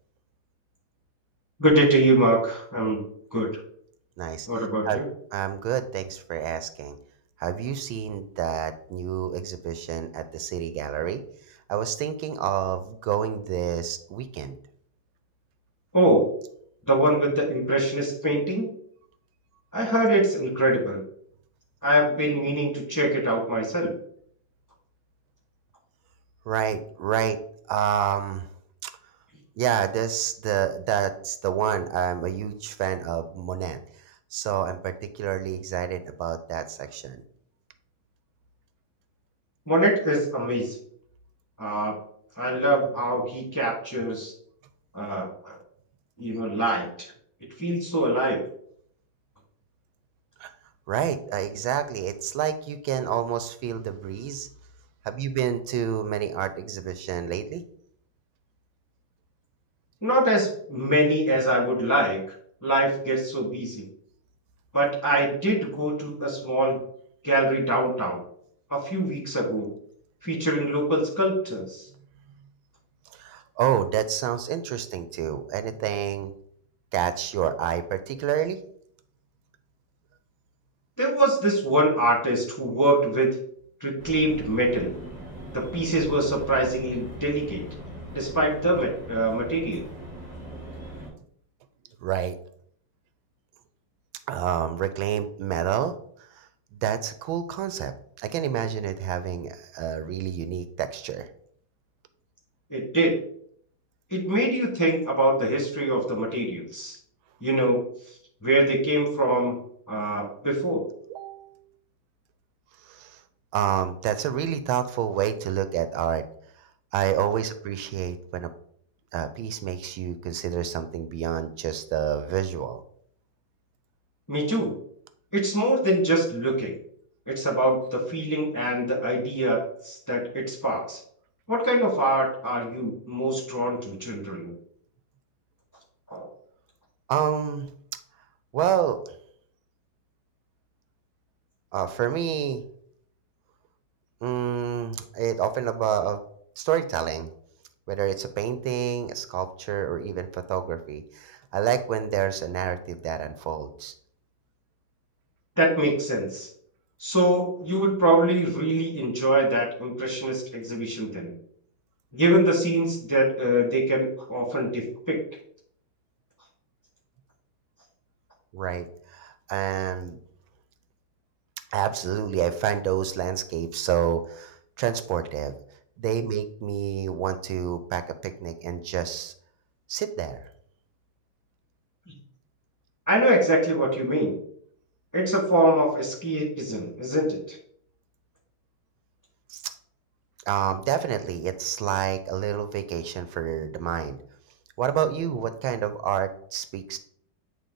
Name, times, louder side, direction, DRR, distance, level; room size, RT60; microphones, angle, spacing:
voice 1, 1.6-3.0 3.3-3.5 4.5-5.0 15.9-16.2 16.9-18.7 19.7-21.0 21.8-23.9 39.7-40.8 41.6-42.0 42.4-44.3 44.9-45.6 46.2-47.1 47.6-48.4 60.0-62.3 62.6-63.9 64.7-66.8 67.2-68.2 68.7-69.7 70.2-71.9 81.0-83.4 83.8-84.9 85.5-87.6 88.1-89.8 102.7-103.1 104.1-107.0 107.4-107.8 108.4-109.5 109.9-110.8 124.3-124.7 125.3-126.7 127.3-131.0 131.5-134.5 136.1-136.3 155.6-156.5 157.0-161.3 162.1-165.2 183.1-184.4 185.1-187.6, right 1 dB, 10° left, -3 dB, 1.1 m, -24 dB
voice 2, 4.2-5.0 5.3-7.0 7.4-11.2 11.5-14.6 26.5-27.4 27.7-28.5 28.8-28.9 29.6-33.8 34.1-37.2 50.4-50.5 50.9-54.5 55.0-57.6 73.1-76.3 76.9-78.6 92.0-92.4 94.3-95.9 96.4-96.5 96.8-101.3 111.1-111.6 112.9-113.2 113.5-116.2 116.9-118.5 119.1-122.8 137.1-137.7 138.5-139.1 141.7-142.6 144.2-146.2 146.6-147.3 147.9-153.9 168.5-168.9 169.1-170.2 171.7-175.6 176.0-179.3 179.9-180.4 189.5-189.7 190.5-194.2 194.8-197.0, right 10 dB, 90° right, 12 dB, 1.4 m, -28 dB
sound 1, 84.0-91.1, equal, 5° right, 2.6 m, -40 dB
8.5 x 3.2 x 3.8 m, 0.62 s
omnidirectional pair, 2.1 m